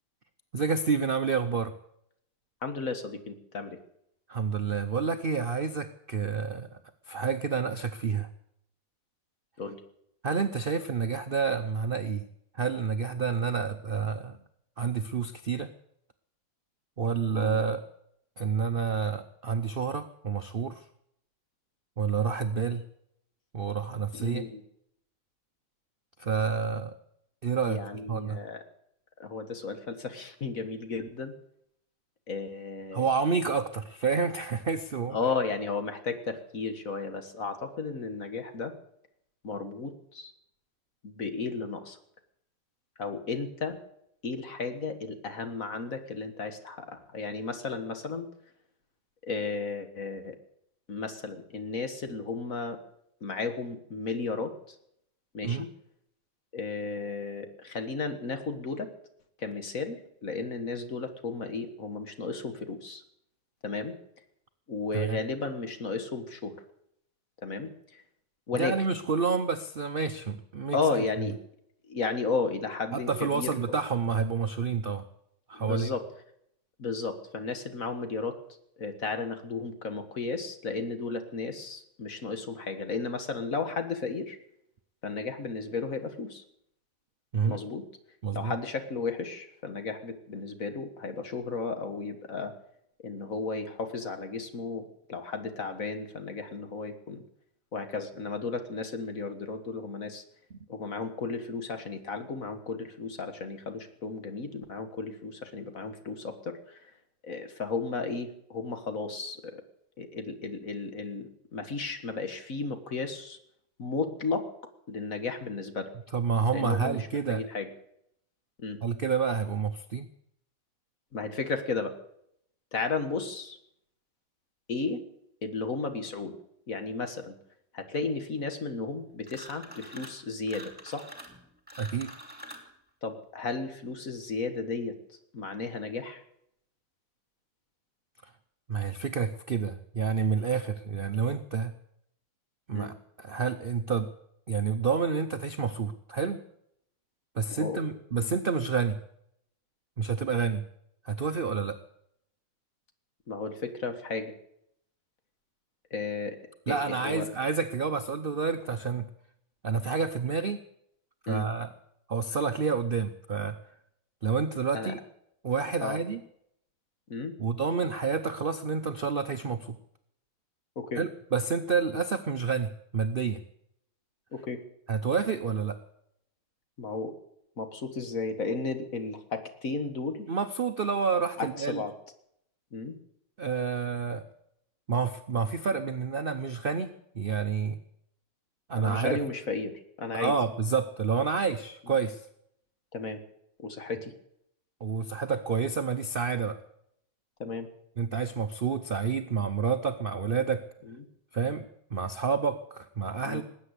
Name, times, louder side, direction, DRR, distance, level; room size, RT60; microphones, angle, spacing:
voice 1, 0.5-1.7 4.3-6.7 7.1-8.3 10.2-12.3 12.5-14.4 14.8-15.7 17.0-17.8 18.4-20.8 22.0-22.8 23.5-24.5 26.2-26.9 27.4-27.8 28.1-28.4 32.9-35.2 55.4-55.7 64.9-65.2 68.5-71.0 72.9-75.1 75.5-75.9 87.3-87.6 88.2-88.5 116.1-117.5 118.8-120.1 131.8-132.1 138.7-141.7 142.7-144.1 144.5-146.4 147.4-149.0 150.0-150.6 151.0-151.8 156.7-159.1 159.6-160.6 161.2-161.7 162.1-163.6 164.2-165.0 165.4-166.2 167.4-169.8 170.9-173.4 174.9-175.8 180.3-181.8 183.4-184.2 184.9-187.8 188.7-189.2 190.1-192.3 194.8-196.6 198.0-200.7 201.3-201.7 201.9-203.4, right 6 dB, 60° right, 9 dB, 0.5 m, -29 dB
voice 2, 2.6-3.8 9.6-9.8 17.3-17.6 24.2-24.6 27.6-28.6 29.2-31.3 32.3-33.1 35.1-38.7 39.4-40.3 41.0-42.0 43.0-43.8 44.2-48.3 49.2-50.4 50.9-52.8 53.2-54.8 55.3-55.7 56.5-58.9 59.4-63.0 63.6-64.0 64.7-66.5 67.4-68.0 68.5-68.8 70.7-71.4 71.9-73.5 75.5-76.0 76.8-78.4 78.8-84.4 85.0-86.4 87.5-87.8 88.3-92.5 93.0-97.2 97.7-100.2 100.7-106.8 107.2-109.6 110.0-113.4 113.8-114.5 114.9-115.9 116.5-117.7 118.6-118.8 121.1-122.0 122.7-123.6 124.7-125.0 125.4-126.3 126.7-127.3 127.7-131.1 133.0-134.9 135.3-136.2 142.7-142.9 147.5-147.8 148.2-148.3 153.3-154.3 155.9-156.4 156.7-157.3 161.3-161.5 164.7-164.9 165.8-166.0 167.1-167.3 170.8-171.0 174.3-174.6 176.8-177.1 177.6-180.3 181.4-181.9 182.7-183.0 188.7-189.7 190.0-190.3 192.9-193.2 193.6-194.1 197.4-197.7 200.9-201.0 203.3-203.4, left 4 dB, 50° left, 7 dB, 1.9 m, -34 dB
sound 1, 129.2-130.2 130.5-132.7, equal, 5° right, 2.6 m, -45 dB
19.5 x 8.9 x 8.2 m, 0.74 s
omnidirectional pair, 2.0 m